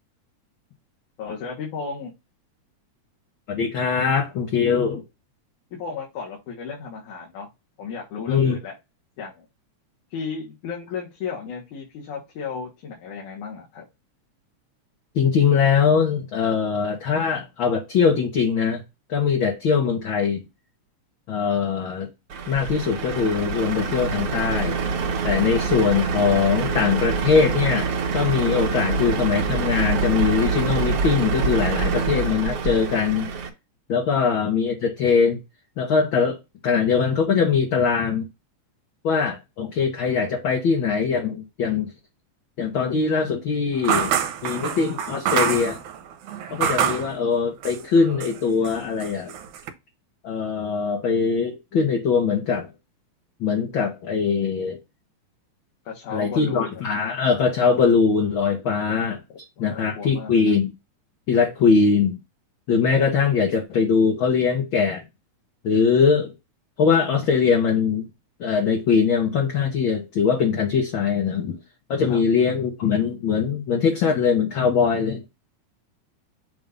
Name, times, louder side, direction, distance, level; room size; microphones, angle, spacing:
voice 1, 1.2-2.1 5.7-7.5 7.8-8.7 9.2-9.5 10.1-13.8 34.1-34.2 55.9-56.8 59.6-60.5 72.1-72.2, left 5 dB, 80° left, 2.9 m, -34 dB
voice 2, 3.5-5.0 8.3-8.6 15.1-18.8 19.1-20.4 21.3-22.1 22.5-24.8 25.2-33.3 33.9-35.4 35.8-36.4 36.6-38.2 39.0-41.9 42.6-44.1 44.4-45.8 46.5-49.3 50.2-52.7 53.4-54.8 56.1-59.2 59.6-60.7 61.3-62.2 62.7-65.0 65.6-66.3 66.8-68.1 68.4-71.6 71.9-75.2, left 6 dB, 55° left, 1.5 m, -21 dB
Truck, 22.3-33.5, right 5 dB, 60° right, 2.0 m, -25 dB
sound 1, 43.8-47.1 47.6-48.4 48.6-49.7, right 8 dB, 80° right, 2.3 m, -26 dB
7.4 x 2.6 x 5.2 m
omnidirectional pair, 3.4 m